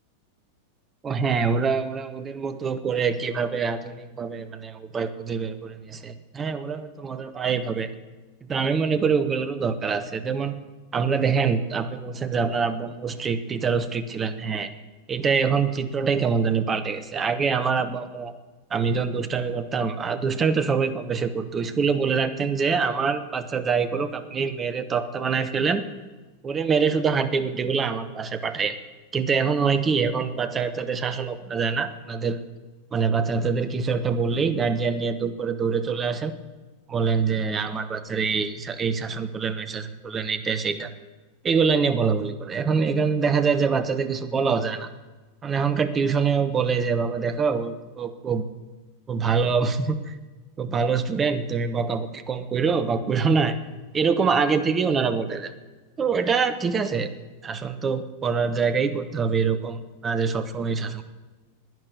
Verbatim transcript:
ও হ্যাঁ, ওরা ওরা ওদের মতো করে কিভাবে আধুনিক ভাবে মানে উপায় খুঁজে বের করে নিয়েছে। হ্যাঁ, ওরা হয়তো মজা পায় ভাবে, কিন্তু আমি মনে করি ওগুলোরও দরকার আছে। যেমন আমরা দেখেন, আপনি বলছেন যে আপনার আব্বু আম্মু স্ট্রিক্ট, টিচারও স্ট্রিক্ট ছিলেন, হ্যাঁ। এটা এখন চিত্রটাই কেমন জানি পাল্টে গেছে। আগে আমার আব্বু আম্মু, আমি যখন দুষ্টামি করতাম, আর দুষ্টামি তো সবাই কম বেশি করতো, স্কুলে বলে রাখতেন যে আমার বাচ্চা যাই করুক আপনি মেরে তক্তা বানায় ফেলেন, ওরে মেরে শুধু হাড্ডি গুড্ডি গুলো আমার বাসায় পাঠায়। কিন্তু এখন হয় কি, এখন বাচ্চা কাচ্চাদের শাসনও করা যায় না ওনাদের, মানে বাচ্চা কাচ্চাদের কিছু একটা বললেই গার্জিয়ান নিয়ে দুপ করে দৌড়ে চলে আসেন, বলেন যে আমার বাচ্চার এই শা- এই শাসন করলেন, ওই শাসন করলেন, এইটা সেইটা, এইগুলা নিয়ে বলা বলি করে। এখন এখানে দেখা যায় যে বাচ্চাদের কিছু বলাও যায় না। মানে এখনকার টিউশনেও বলে যে বাবা দেখো ও ও খুব খুব ভালো খুব ভালো স্টুডেন্ট, তুমি বকাবকি কম করো বা করো না, এরকম আগে থেকেই ওনারা বলে দেন। তো এটা ঠিক আছে, শাসন তো করার জায়গায় করতে হবে, এরকম না যে সবসময় শাসন।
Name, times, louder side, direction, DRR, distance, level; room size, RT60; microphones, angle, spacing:
voice 1, 1.0-7.9 8.4-10.5 10.9-14.7 15.1-18.3 18.7-25.8 26.4-28.8 29.1-32.4 32.9-36.3 36.9-40.9 41.4-44.9 45.4-48.4 49.1-50.2 50.6-53.6 53.9-55.5 56.0-57.1 57.4-61.0, right 5 dB, 20° right, 11 dB, 1.0 m, -25 dB
11.0 x 9.9 x 8.4 m, 1.2 s
figure-of-eight pair, 90°, 0 cm